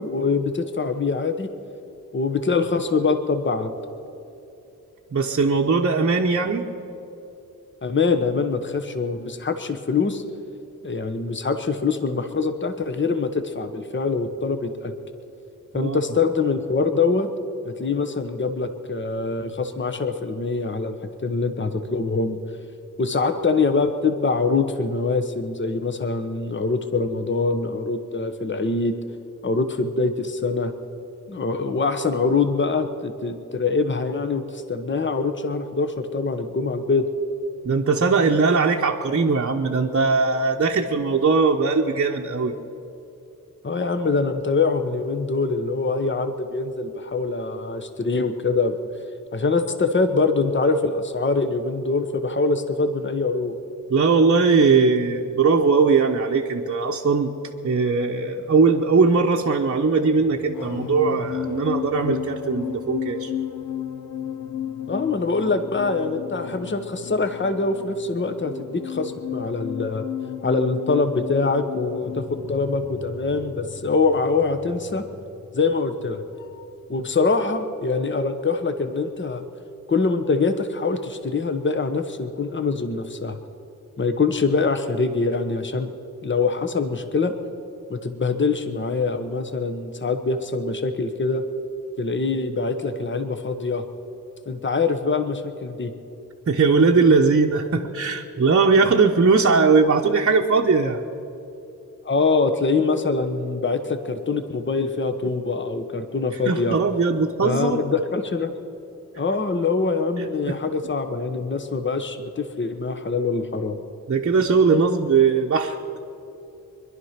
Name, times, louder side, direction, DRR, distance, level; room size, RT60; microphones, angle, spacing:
voice 1, 0.0-1.5 2.1-3.8 7.8-10.2 10.8-14.9 15.7-17.3 17.6-22.4 23.0-28.9 29.4-30.7 31.3-37.1 43.6-48.8 49.3-53.5 64.9-70.0 70.4-75.0 75.5-76.2 76.9-79.4 79.9-83.4 84.0-85.9 86.2-87.3 87.9-91.4 92.0-93.8 94.5-95.9 102.0-106.8 107.4-108.5 109.2-113.8, left 4 dB, 35° left, 8 dB, 1.1 m, -24 dB
voice 2, 5.1-6.6 15.7-16.0 37.6-42.5 53.9-57.3 57.6-63.3 96.5-101.0 106.5-107.8 110.5-110.6 114.1-115.8, right 4 dB, 40° right, 0 dB, 0.9 m, -19 dB
sound 1, 60.2-76.8 77.1-77.4, left 9 dB, 65° left, 0.9 m, -34 dB
22.0 x 11.0 x 5.9 m, 2.8 s
cardioid pair, 55°, 35 cm